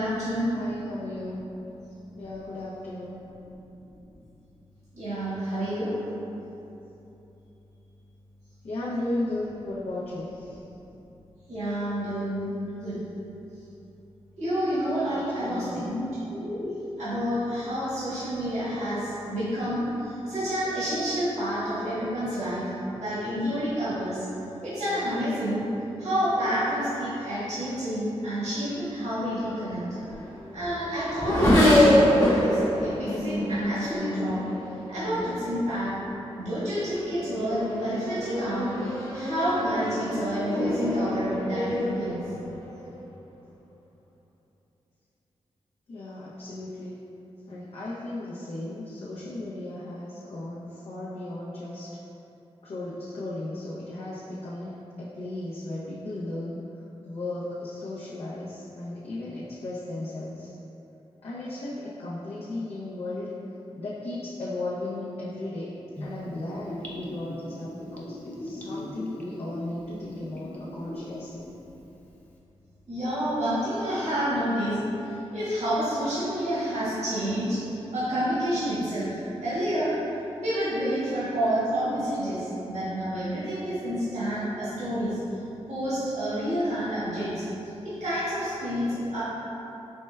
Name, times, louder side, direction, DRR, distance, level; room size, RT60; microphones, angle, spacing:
voice 1, 0.0-0.5 4.9-6.0 11.5-12.4 12.8-13.0 14.4-16.7 17.0-22.7 23.0-24.2 24.6-25.6 26.0-29.8 30.5-34.4 34.9-35.9 36.4-42.2 72.9-77.6 77.9-80.0 80.4-85.2 85.7-87.4 88.0-89.2, equal, 85° right, -13 dB, 1.3 m, -29 dB
voice 2, 0.5-1.4 2.2-3.3 8.6-10.6 15.1-15.9 45.9-47.0 47.5-52.0 52.6-54.7 55.0-56.6 57.0-60.5 61.2-63.3 63.7-71.5, left 2 dB, 65° left, -8 dB, 0.5 m, -35 dB
Race car auto racing / Accelerating revving vroom, 29.5-35.4 36.2-36.6 37.0-42.9, left 1 dB, 30° left, 1.1 m, -26 dB
Gurgling / Bathtub (filling or washing), 66.0-71.1 71.4-71.5, left 1 dB, 15° left, 0.4 m, -39 dB
4.3 x 3.1 x 2.2 m, 3.0 s
wide cardioid pair, 105°, 11 cm